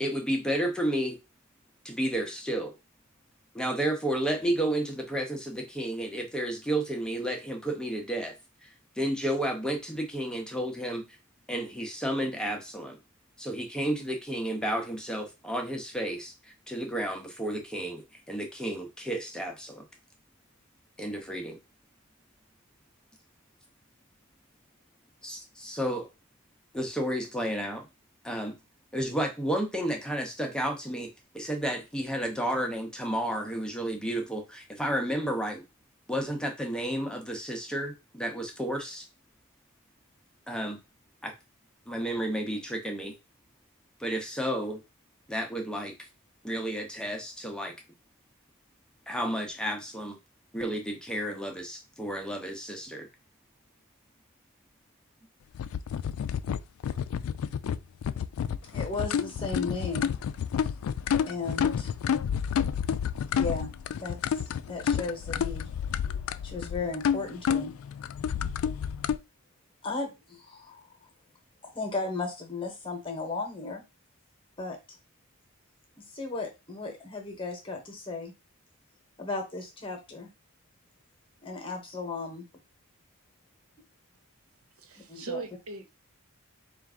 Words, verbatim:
it would be better for me to be there still. Now, therefore, let me go into the presence of the king, and if there is guilt in me, let him put me to death. Then Joab went to the king and told him, and he summoned Absalom. So he came to the king and bowed himself on his face to the ground before the king, and the king kissed Absalom. End of reading. So the story's playing out. Um, There's like one thing that kind of stuck out to me. It said that he had a daughter named Tamar who was really beautiful. If I remember right, wasn't that the name of the sister that was forced? Um, I, my memory may be tricking me, but if so, that would like really attest to like how much Absalom really did care and love his for and love his sister. Was the same name, and yeah, that's that shows that he she was very important to him. I I think I must have missed something along here, but let's see what what have you guys got to say about this chapter and Absalom. So it, it,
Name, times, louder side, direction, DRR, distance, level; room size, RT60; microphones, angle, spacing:
voice 1, 0.0-1.2 1.8-2.7 3.5-8.3 8.6-8.7 9.0-11.0 11.5-13.0 13.4-19.8 21.0-21.6 25.2-26.1 26.7-27.9 28.2-28.5 28.9-31.1 31.3-35.6 36.1-39.1 40.5-40.8 41.2-41.3 41.9-43.1 44.0-44.8 45.3-45.9 46.4-47.7 49.1-50.2 50.5-53.1, right 1 dB, 5° left, 2 dB, 0.6 m, -31 dB
sound 1, 55.5-69.2, left 8 dB, 75° left, 0.3 m, -30 dB
voice 2, 58.5-60.1 61.3-61.9 63.3-63.7 64.0-64.2 64.7-65.7 66.4-67.7 69.8-70.8 71.7-73.8 74.6-74.8 76.0-78.3 79.2-80.3 81.4-82.4 85.1-85.4, left 3 dB, 25° left, 3 dB, 1.0 m, -35 dB
voice 3, 84.8-86.0, right 4 dB, 80° right, 7 dB, 0.7 m, -39 dB
4.4 x 2.4 x 3.6 m, 0.25 s
head